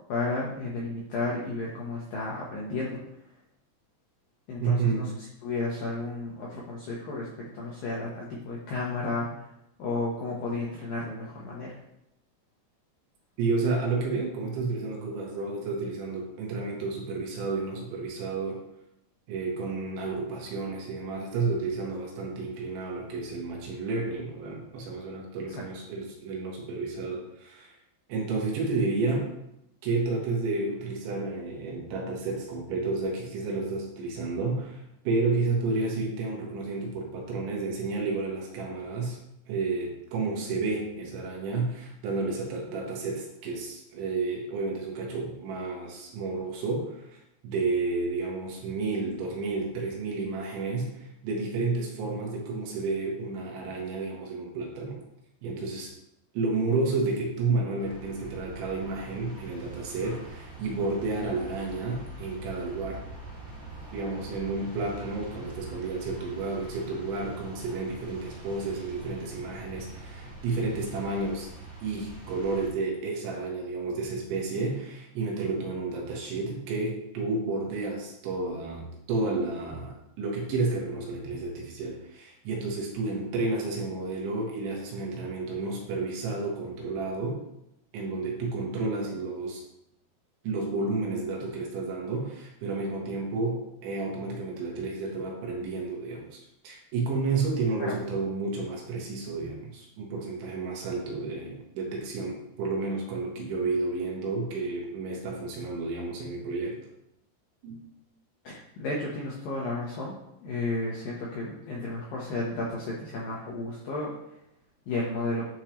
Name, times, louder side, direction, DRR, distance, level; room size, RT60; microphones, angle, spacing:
voice 1, 0.1-3.0 4.5-5.1 5.4-9.5 9.8-11.7 25.5-25.6 97.8-97.9 108.4-110.2 110.4-114.2 114.9-115.5, left 2 dB, 85° left, -4 dB, 2.0 m, -32 dB
voice 2, 4.6-5.1 13.4-18.6 19.3-27.8 28.1-29.3 29.8-39.2 39.5-55.0 55.4-55.9 56.3-63.0 63.9-71.5 71.8-87.4 87.9-89.6 90.4-106.8 107.6-107.8, right 3 dB, 70° right, -1 dB, 3.6 m, -31 dB
sound 1, 57.8-72.7, right 2 dB, 50° right, 0.8 m, -44 dB
10.5 x 6.5 x 3.1 m, 0.84 s
omnidirectional pair, 5.8 m